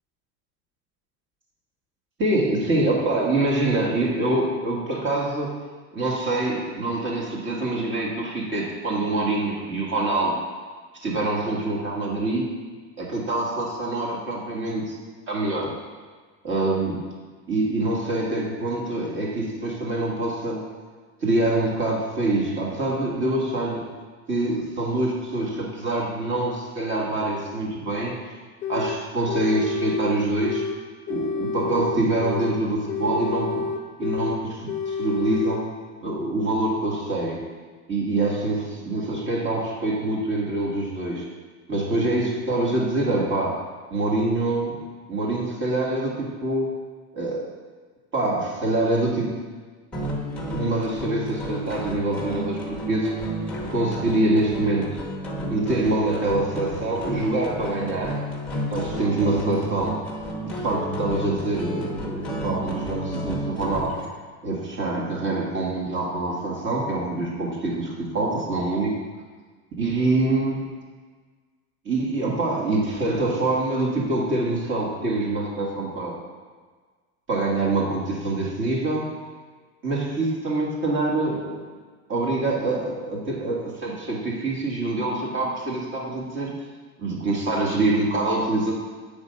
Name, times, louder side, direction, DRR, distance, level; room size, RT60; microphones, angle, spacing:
voice 1, 2.2-5.6 5.9-10.4 11.0-12.5 13.0-15.0 15.3-15.8 16.4-17.0 17.5-20.6 21.2-23.8 24.3-28.2 28.7-30.7 31.1-33.7 34.0-35.7 36.0-37.4 37.9-41.3 41.7-43.6 43.9-46.7 47.1-47.5 48.1-49.4 50.5-53.2 53.7-54.9 55.5-58.2 58.7-60.0 60.4-63.9 64.4-68.9 69.8-70.7 71.9-76.2 77.3-79.1 79.8-81.6 82.1-86.6 87.0-88.7, right 2 dB, 30° right, -3 dB, 1.6 m, -25 dB
sound 1, 28.6-29.0 29.3-30.8 31.1-32.6 32.9-34.4 34.7-35.6, left 5 dB, 20° left, 0.6 m, -29 dB
Without a Care loop, 49.9-64.0, right 1 dB, 5° left, 1.0 m, -31 dB
8.1 x 5.2 x 5.3 m, 1.5 s
cardioid pair, 170°, 41 cm